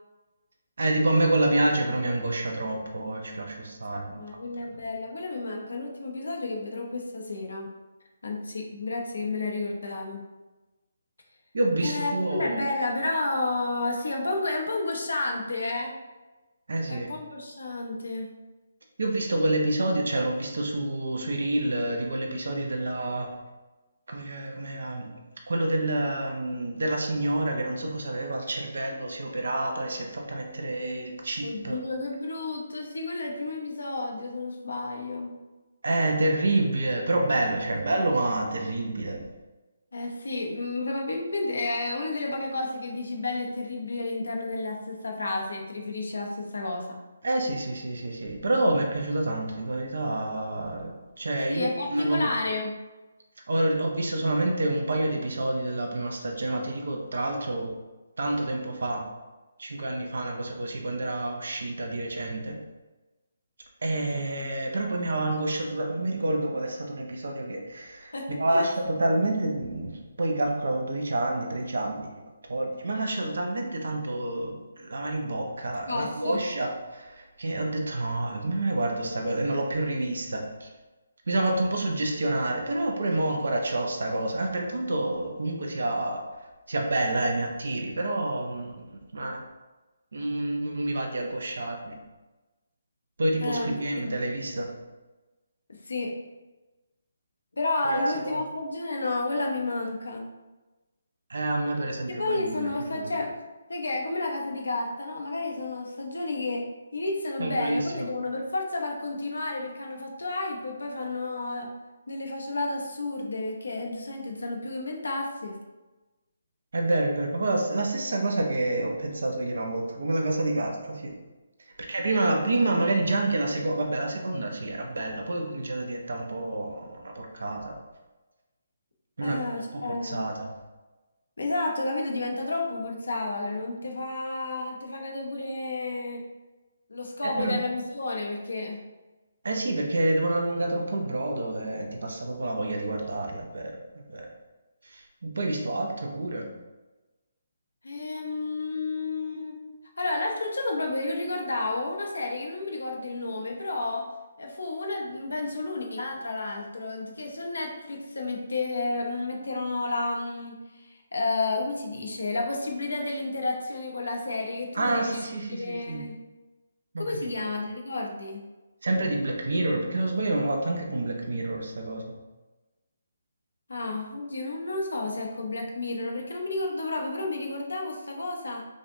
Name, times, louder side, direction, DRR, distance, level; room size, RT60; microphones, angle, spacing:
voice 1, 0.8-4.2 4.7-4.8 11.5-12.6 16.7-17.1 19.0-23.3 24.1-25.1 25.5-31.8 35.8-39.2 47.2-52.3 53.5-57.7 58.2-59.1 59.6-62.6 63.8-68.1 68.4-72.1 72.4-80.7 81.3-86.2 86.7-89.4 90.1-92.0 93.2-94.7 97.8-98.4 101.3-103.1 107.4-108.1 116.7-121.2 121.7-127.7 129.2-129.4 129.7-130.5 137.2-137.6 139.4-143.8 144.1-144.3 144.8-146.5 164.7-166.0 166.9-167.4 168.8-172.2, right 2 dB, 70° right, 2 dB, 0.8 m, -28 dB
voice 2, 4.2-7.7 8.2-10.2 11.8-15.9 16.9-18.3 31.4-35.3 39.9-47.0 51.5-52.7 68.1-68.7 75.9-76.4 93.4-94.1 95.7-96.2 97.6-100.3 102.2-103.3 103.7-111.7 112.1-115.6 129.2-130.3 131.4-136.2 136.9-138.8 147.8-149.6 150.0-154.1 154.4-166.2 167.0-168.4 173.7-178.6, left 2 dB, 80° left, 2 dB, 0.7 m, -31 dB
5.0 x 2.5 x 2.6 m, 1.1 s
figure-of-eight pair, 150°, 0 cm